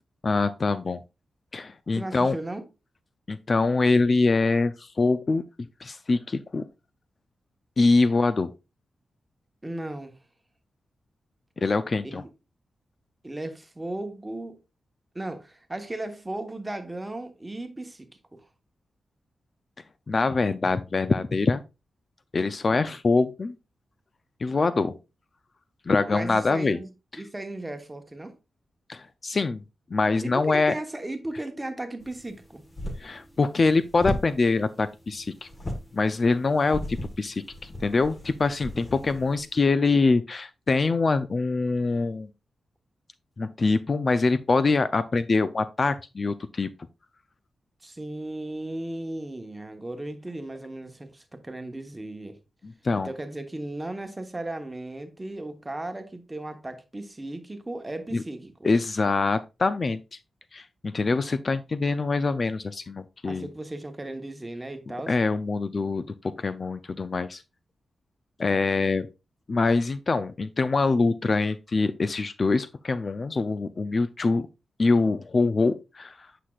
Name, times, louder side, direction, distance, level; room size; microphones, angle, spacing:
voice 1, 0.2-1.0 1.5-2.4 3.3-5.4 5.8-6.6 7.8-8.5 11.6-12.2 20.1-21.6 22.3-23.5 24.4-25.0 25.9-26.8 27.1-27.2 28.9-29.6 29.9-30.7 33.0-35.5 35.9-42.3 43.4-46.7 52.6-53.1 58.1-58.2 58.6-60.0 60.5-63.5 65.1-67.4 68.4-69.1 69.5-74.5 74.8-76.3, left 3 dB, 40° left, 0.3 m, -24 dB
voice 2, 1.9-2.6 9.6-10.1 12.0-12.3 13.2-14.6 15.1-18.1 18.3-18.4 22.7-23.0 26.0-26.9 27.2-28.3 30.2-32.6 47.8-52.4 52.9-58.5 63.2-65.2, right 1 dB, 15° right, 1.0 m, -36 dB
sound 1, 32.0-39.6, left 1 dB, 25° left, 1.2 m, -37 dB
8.2 x 5.8 x 2.3 m
wide cardioid pair, 105°, 0 cm